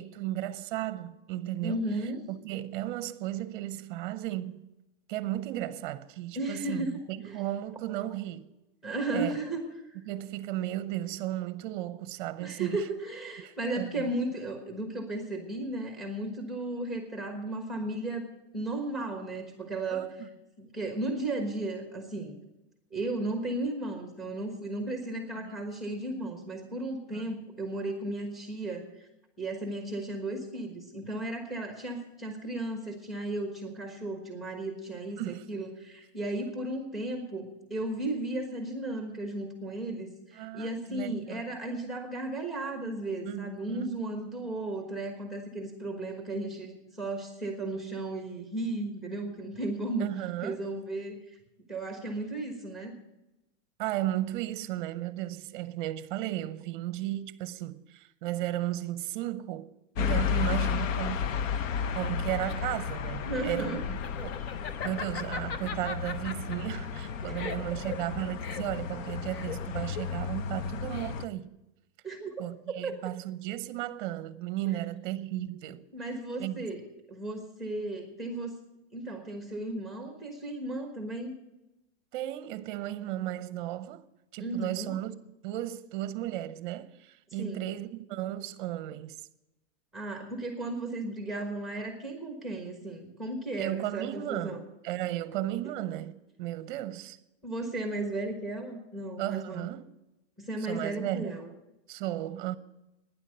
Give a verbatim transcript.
jeito engraçado, entendeu? Uhum. Porque é umas coisas que eles fazem que é muito engraçado, que, tipo assim, não tem como tu não rir. É, porque tu fica, meu Deus, são muito loucos, sabe? Assim, Mas é porque é muito, eu- do que eu percebi, né? É muito do retrato de uma família normal, né? Tipo aquela. Porque no dia a dia, assim, eu não tenho irmãos, então eu não fui, não cresci naquela casa cheia de irmãos, mas por um tempo eu morei com minha tia. E essa minha tia tinha dois filhos. Então era aquela, tinha, tinha as crianças, tinha eu, tinha um cachorro, tinha um marido, tinha isso e aquilo. E aí, por um tempo, eu vivi essa dinâmica junto com eles. E ah, que assim, era, legal. a gente dava gargalhada às vezes, sabe? Um Uhum. zoando do outro, aí acontece aqueles problemas que a gente só senta no chão e ri, entendeu? Que não tem como Aham. resolver. Então, eu acho que é muito isso, né? Ah, é muito isso, né? Meu Deus, é que nem eu te falei, eu vim de, tipo assim, nós éramos em cinco, então tu imagina como, como que era a casa, né? Era um horror. Meu Deus, a coitada da vizinha, quando a minha mãe chegava, ela dizia, olha, qualquer dia desse tu vai chegar, vão estar tudo morto aí, porque passa o dia se matando. Menina, era terrível. Mas você, você tem você, então tem o seu irmão, tem sua irmã também. Tem, eu tenho uma irmã mais nova, tipo, nós Uhum, somos duas, duas mulheres, né? E sim. três irmãos homens. Ah, porque quando vocês brigavam lá era quem com quem, assim? Como que era Eu com a essa minha confusão? irmã. Era eu com a minha irmã, né? Meu Deus. Você é mais velha que ela? Não, mais nova. Aham. Você é Sou mais mais velha que velha. ela. Sou. Aham.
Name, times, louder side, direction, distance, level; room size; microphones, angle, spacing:
voice 1, 0.0-1.9 2.3-4.7 5.1-8.5 9.1-9.4 10.1-12.8 13.4-14.1 19.9-20.3 25.4-25.5 27.1-27.3 35.2-35.5 40.3-41.4 43.3-43.9 50.0-50.6 53.8-59.7 60.0-61.3 61.9-64.4 64.8-71.5 72.4-75.9 76.4-76.6 82.1-84.0 84.3-85.1 85.4-89.2 93.6-96.1 96.4-97.2 99.2-99.9 100.6-101.3 101.9-102.6, right 14 dB, 40° right, 0.7 m, -35 dB
voice 2, 1.6-2.3 6.3-7.4 8.8-10.0 12.4-18.3 18.5-20.3 20.6-22.3 22.9-29.1 29.4-51.4 51.7-52.9 63.2-63.8 65.4-65.5 67.2-67.5 67.8-67.9 72.0-72.3 72.7-73.0 74.7-74.8 75.9-76.8 77.1-78.6 78.9-81.3 84.4-85.0 87.4-87.7 89.9-94.6 97.4-99.7 100.4-101.5, right 2 dB, ahead, 1.2 m, -35 dB
sound 1, 60.0-71.2, left 7 dB, 80° left, 0.9 m, -33 dB
Laughter, 62.0-71.5, left 6 dB, 50° left, 0.9 m, -41 dB
11.5 x 10.0 x 6.6 m
supercardioid pair, 165°, 38 cm